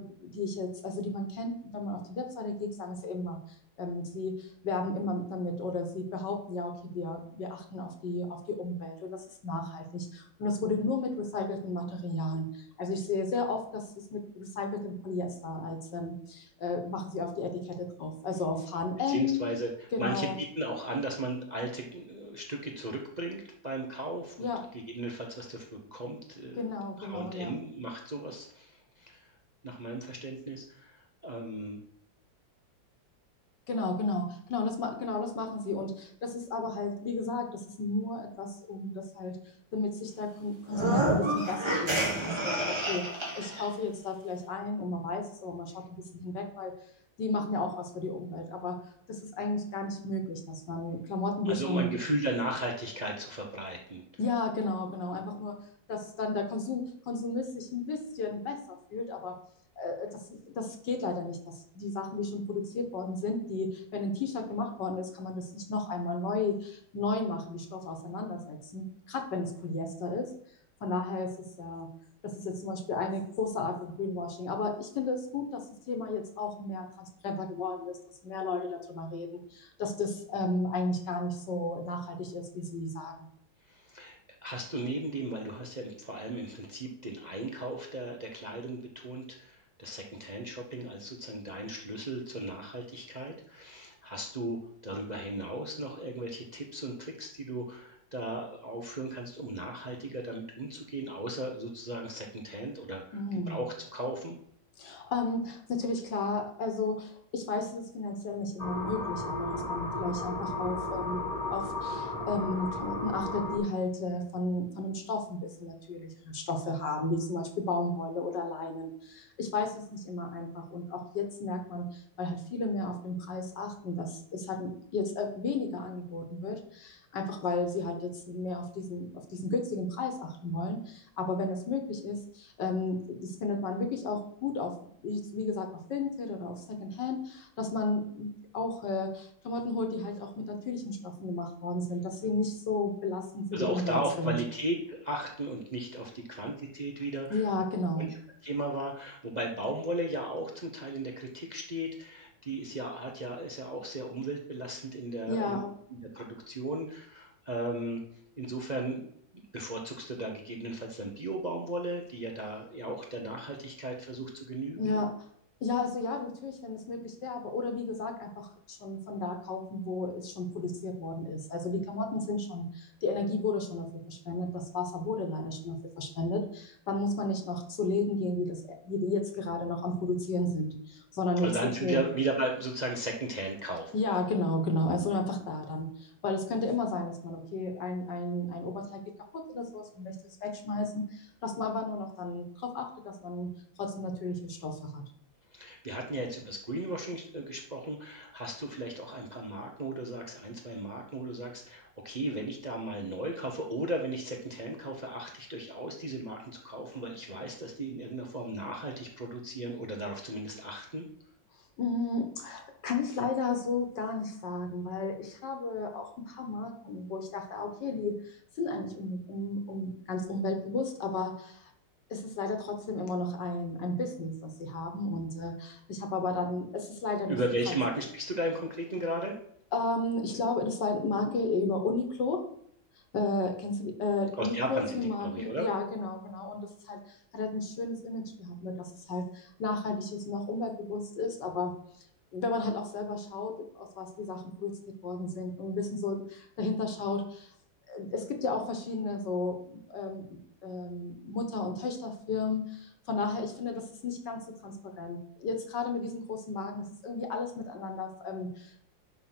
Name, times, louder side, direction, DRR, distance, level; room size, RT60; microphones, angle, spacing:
voice 1, 0.0-3.4 3.8-19.5 19.9-20.4 24.4-24.6 26.6-27.6 33.7-39.4 39.7-43.0 43.4-46.8 47.2-48.8 49.1-51.9 54.2-55.6 55.9-59.4 59.8-70.3 70.8-71.9 72.2-78.0 78.2-83.3 103.1-103.6 104.8-134.8 135.0-144.3 147.3-148.1 155.3-155.7 164.8-165.2 165.6-181.5 181.8-182.0 183.9-189.0 189.3-190.2 190.4-193.5 193.8-195.0 211.8-221.7 222.1-227.4 227.7-227.8 229.7-232.4 233.1-241.7 242.3-247.5 247.9-258.9, left 3 dB, 65° left, 5 dB, 1.9 m, -33 dB
voice 2, 19.0-24.5 24.7-26.6 27.0-29.3 29.6-31.8 51.5-54.0 83.7-103.2 103.5-104.4 143.5-147.4 148.0-148.1 148.4-155.6 155.9-158.0 158.4-159.1 159.3-165.0 181.4-183.9 195.5-211.0 227.3-229.3 234.4-235.7, right 1 dB, 30° right, 1 dB, 0.8 m, -36 dB
sound 1, 40.7-43.7, right 1 dB, 15° right, 1.7 m, -29 dB
sound 2, 108.6-113.6, left 2 dB, 20° left, 1.8 m, -34 dB
11.0 x 3.9 x 6.0 m, 0.68 s
omnidirectional pair, 2.1 m